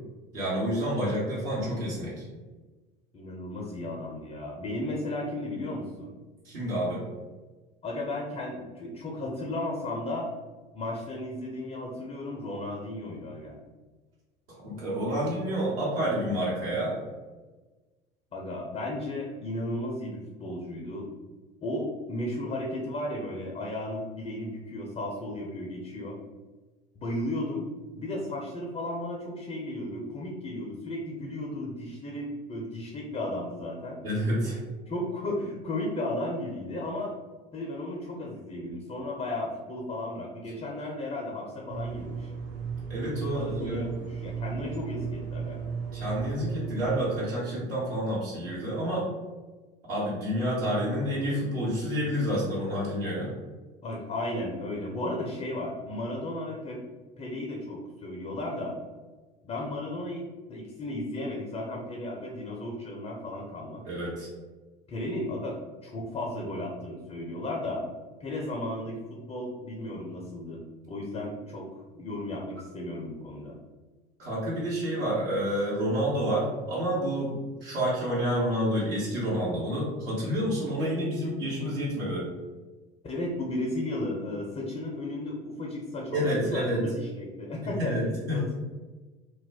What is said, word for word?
Yani o yüzden bacakları falan çok esnek. İnanılmaz iyi adamdı ya. Benim mesela kimdi biliyor musun? Kimdi abi? Aga ben kend- çok hatırlamasam da maçlarını izlediğimi hatırlıyorum. Ronaldinho'ydu aga. Kanka Ronaldinho apayrı bir marka ya. Aga bence inanılmaz iyi bir futbolcuydu. O meşhur hareketi var ya böyle ayağını bileğini büküyor sağ sol yapıyor geçiyor. Bayılıyordum. Bir de saçları falan bana çok şey geliyordu böyle komik geliyordu. Sürekli gülüyordu. Dişleri böyle dişlek bir adamdı zaten. Evet. Çok ko- komik bir adam gibiydi ama tabii ben onu çok az izleyebildim. Sonra bayağı futbolu falan bıraktı. Geçenlerde herhalde hapse falan girmiş. Evet o Parasını e, unutmuş. Ya kendine çok yazık etti aga. kendi yazık etti galiba kaçakçılıktan falan hapse girdi ama abi dünya tarihinin en iyi futbolcusu diyebiliriz aslında Ronaldinho'ya. Bak aynen öyle. Bu arada şey var. Maradona ve Pe Pele'yi de çok söylüyorlar da ben Maradona'yı da ikisini de izleyemedik. Zaten Pele aga dinozor çağından falan kalma. Evet. Pele'nin aga çok fazla gol attığını söylüyorlar da Pele zamanındaki futbol bilmiyorum nasıldı. O yüzden çok yorum yapmak istemiyorum bu konuda. Kanka bir de şey var. e, Ronaldo var. Ama bu şu anki oynayan Ronaldo değil. Eski Ronaldo. Onu hatırlıyor musun? Ona yine bizim yaşımız yetmedi. Evet bu Brezilyalı e, saçının önünde ufacık saç olan Evet, değil mi? O da evet. dişlekti. Evet.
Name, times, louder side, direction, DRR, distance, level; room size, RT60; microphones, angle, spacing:
voice 1, 0.3-2.2 6.4-7.0 14.6-17.0 34.0-34.6 42.9-43.9 45.9-49.1 49.8-53.3 63.9-64.3 74.2-77.3 77.6-82.3 86.1-86.8 87.8-88.4, equal, 70° right, -8 dB, 1.0 m, -29 dB
voice 2, 3.1-6.1 7.8-10.3 10.7-13.6 18.3-21.1 21.6-26.2 27.0-34.0 34.9-37.1 37.5-42.3 43.1-45.6 53.8-56.8 57.2-58.8 59.4-63.9 64.9-67.8 68.2-73.6 83.0-88.5, left 1 dB, 20° left, -1 dB, 0.4 m, -34 dB
sound 1, 41.7-47.0, right 6 dB, 50° right, 0.7 m, -35 dB
2.3 x 2.1 x 3.4 m, 1.3 s
figure-of-eight pair, 65°, 30 cm